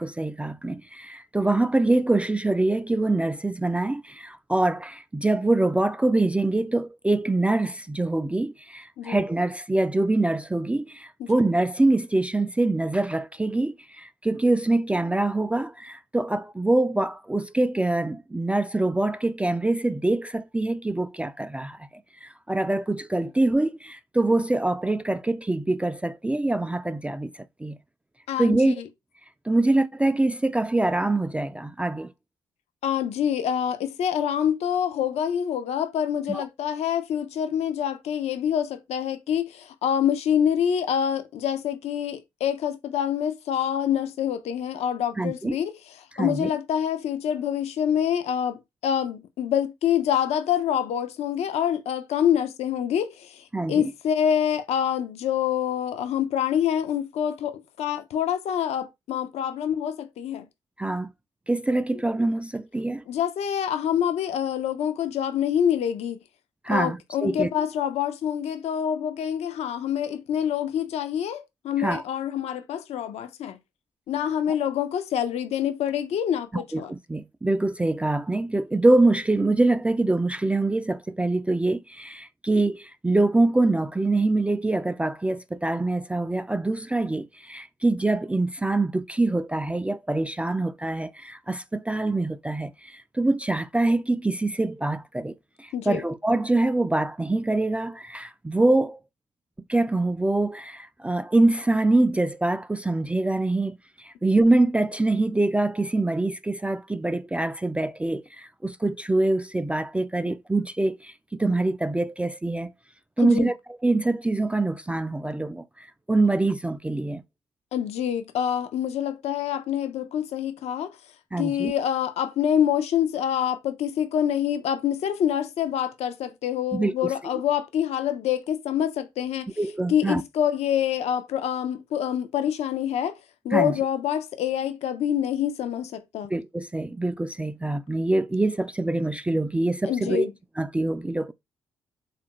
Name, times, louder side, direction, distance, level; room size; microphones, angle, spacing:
voice 1, 0.0-21.9 22.2-27.8 28.4-28.8 29.5-32.1 36.3-36.4 45.2-45.6 46.1-46.5 53.5-53.9 60.8-61.1 61.5-63.0 66.6-67.5 71.8-72.0 76.5-99.0 99.7-112.7 113.2-113.6 113.8-117.2 121.3-121.7 126.7-126.9 129.6-130.2 133.5-133.8 136.3-140.3 140.6-141.3, right 2 dB, 10° right, 0.3 m, -24 dB
voice 2, 28.3-28.9 32.8-45.7 46.2-60.5 61.9-62.0 63.1-66.2 66.7-73.6 74.1-76.9 95.7-96.0 113.2-113.5 117.7-121.0 121.4-129.6 129.9-133.2 133.4-136.3 139.8-140.3, left 9 dB, 65° left, 0.5 m, -26 dB
3.4 x 2.4 x 2.9 m
hypercardioid pair, 45°, 12 cm